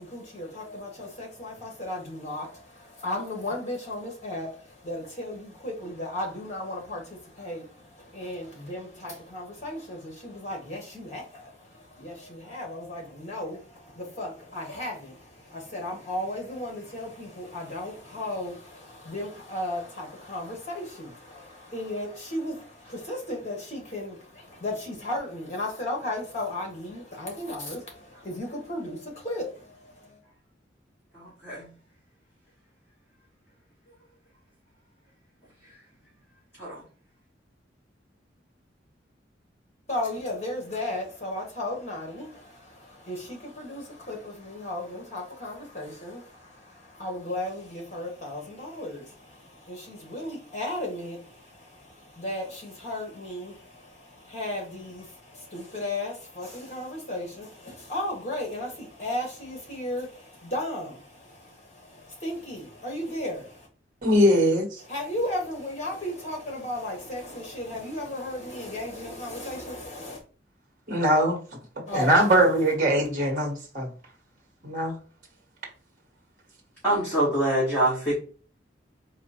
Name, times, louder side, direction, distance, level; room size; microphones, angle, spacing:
voice 1, 0.0-30.2 39.9-63.7 64.8-70.2 71.9-72.2, left 1 dB, 40° left, 1.5 m, -35 dB
voice 2, 31.1-31.7 36.6-36.8 76.8-78.2, right 1 dB, 10° left, 1.9 m, -25 dB
voice 3, 64.0-64.8 70.9-71.4 71.9-73.9 74.6-74.9, equal, 45° right, 1.3 m, -21 dB
4.1 x 2.5 x 4.3 m
head